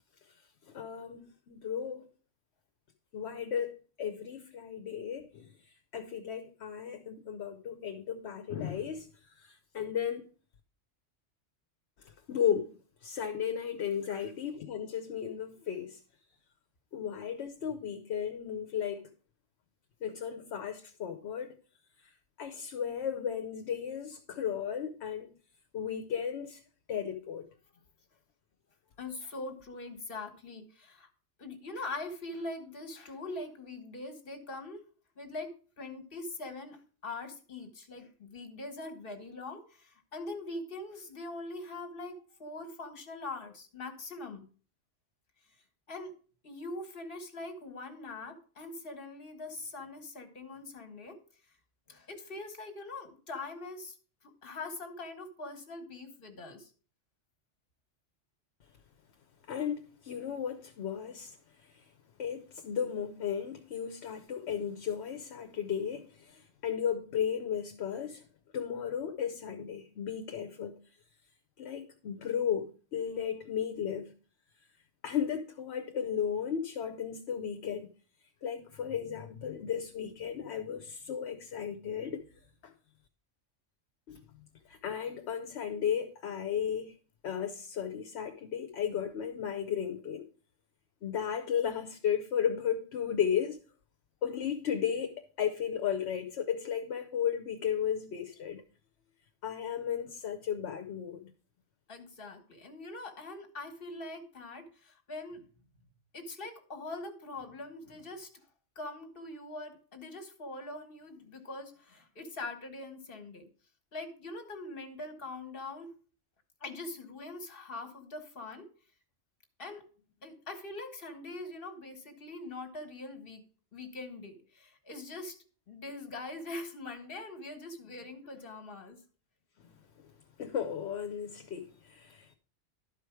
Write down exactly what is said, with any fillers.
Um, bro, why do every Friday I feel like I am about to enter paradise, and then boom, Sunday night anxiety punches me in the face. Why does the weekend move like it's on fast forward? I swear Wednesdays crawl and weekends teleport. Uh, so true, exactly. You know, I feel like this too. Like weekdays, they come with like twenty-seven hours each. Like weekdays are very long, and then weekends they only have like four functional hours maximum. And you finish like one nap, and suddenly the sun is setting on Sunday. It feels like, you know, time is has some kind of personal beef with us. And you know what's worse? It's the moment you start to enjoy Saturday and your brain whispers, tomorrow is Sunday, be careful. Like, bro, let me live. And the thought alone shortens the weekend. Like, for example, this weekend I was so excited, and on Sunday, I, uh, sorry, Saturday, I got my migraine pain. That lasted for about two days. Only today I feel alright. So it's like my whole weekend was wasted. I am in such a bad mood. Exactly. And you know, and I feel like that when it's like all the problems they just come to you, or they just fall on you because it's Saturday and Sunday. Like, you know, the mental countdown, it just ruins half of the fun. And i I feel like Sunday is, you know, basically not a real week weekend day. It's just disguised as Monday, and we are just wearing pajamas. Oh, honestly.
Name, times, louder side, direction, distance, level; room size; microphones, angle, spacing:
voice 1, 0.7-2.1 3.1-5.5 5.9-9.1 9.4-10.3 12.3-16.0 16.9-19.1 20.0-21.6 22.4-25.4 25.7-26.6 26.9-27.5 59.5-61.4 62.2-68.2 68.5-70.8 71.6-74.1 75.0-77.9 78.4-82.2 82.6-82.7 84.1-84.2 84.7-87.0 87.2-90.2 91.0-93.6 94.2-98.6 99.4-101.3 129.6-129.7 130.4-132.3, left 8 dB, 65° left, 1.0 m, -34 dB
voice 2, 29.0-31.1 31.4-34.8 35.2-44.5 45.9-46.1 46.4-51.2 51.9-54.0 54.2-56.7 101.9-105.4 106.1-108.3 108.8-113.4 113.9-115.9 116.6-118.7 119.6-119.8 120.2-123.4 123.7-125.3 125.7-129.0, left 2 dB, 50° left, 1.7 m, -42 dB
12.0 x 4.9 x 4.7 m
omnidirectional pair, 1.2 m